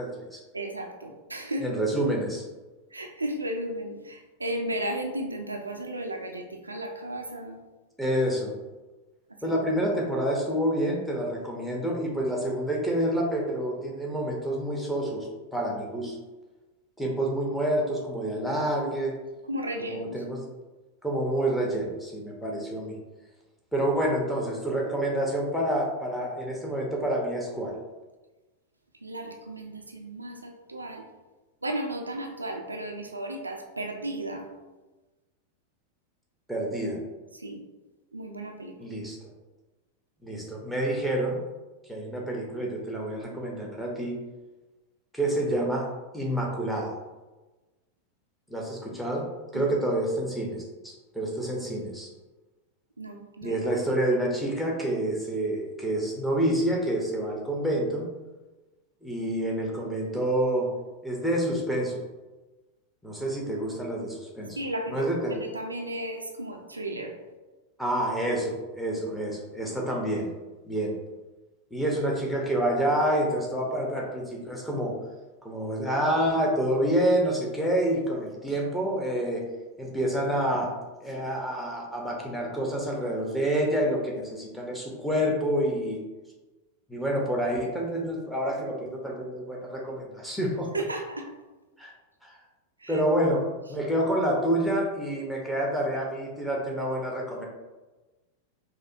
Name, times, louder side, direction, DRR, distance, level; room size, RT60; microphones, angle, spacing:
voice 1, 0.0-0.4 1.6-2.4 8.0-8.5 9.4-16.2 17.0-19.1 19.8-20.4 21.0-23.0 23.7-27.7 36.5-37.0 38.8-39.2 40.2-41.4 41.9-44.2 45.1-45.9 46.1-46.9 48.5-49.3 49.5-52.1 53.4-58.1 59.0-60.7 61.0-62.0 63.0-64.6 64.9-65.4 67.8-70.3 70.6-71.0 71.7-75.0 75.4-79.5 79.8-80.7 81.0-86.0 86.9-90.7 91.8-91.9 92.2-92.4 92.9-97.5, right 1 dB, 5° left, -2 dB, 0.8 m, -28 dB
voice 2, 0.5-1.7 2.9-7.6 9.4-9.5 19.5-20.2 29.0-31.1 31.6-34.5 37.3-37.6 38.1-38.8 49.5-49.7 53.0-53.7 64.6-67.2 90.7-91.3 92.8-93.0, right 1 dB, 80° right, 3 dB, 0.4 m, -34 dB
4.9 x 2.1 x 2.6 m, 1.2 s
figure-of-eight pair, 90°, 0 cm